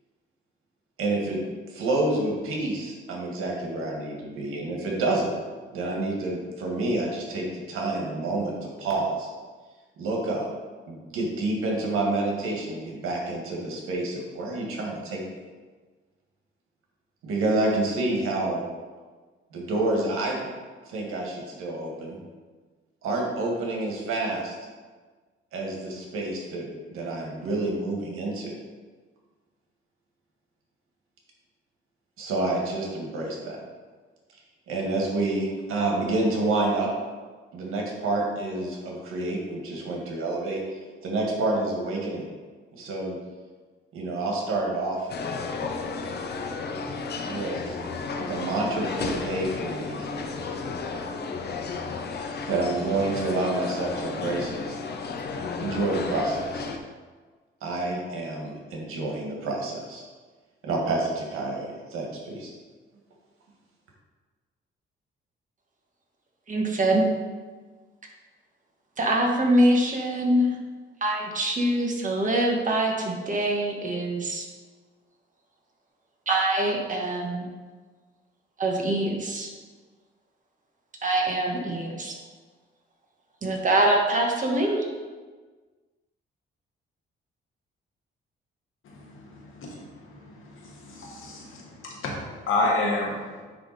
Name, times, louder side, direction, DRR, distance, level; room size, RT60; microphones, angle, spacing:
voice 1, 1.0-1.4 1.7-5.3 5.7-9.3 10.0-10.5 10.9-15.4 17.2-18.6 19.5-20.4 20.9-22.2 23.0-24.5 25.5-28.6 32.2-33.6 34.7-36.9 37.5-40.6 41.0-42.3 42.7-43.2 43.9-45.1 47.3-47.8 48.2-50.1 52.5-54.8 55.6-56.7 57.6-60.0 60.6-62.5, right 2 dB, 90° right, -1 dB, 1.8 m, -28 dB
sound 1, 45.1-56.8, left 4 dB, 50° left, 0.8 m, -33 dB
voice 2, 66.5-67.0 69.0-70.5 71.0-74.4 76.3-77.5 78.6-79.5 81.0-82.2 83.4-84.8, right 1 dB, 40° right, 0 dB, 1.5 m, -24 dB
voice 3, 88.9-89.8 90.1-93.4, left 2 dB, 75° left, -1 dB, 1.7 m, -30 dB
9.7 x 3.5 x 4.2 m, 1.4 s
cardioid pair, 95°, 21 cm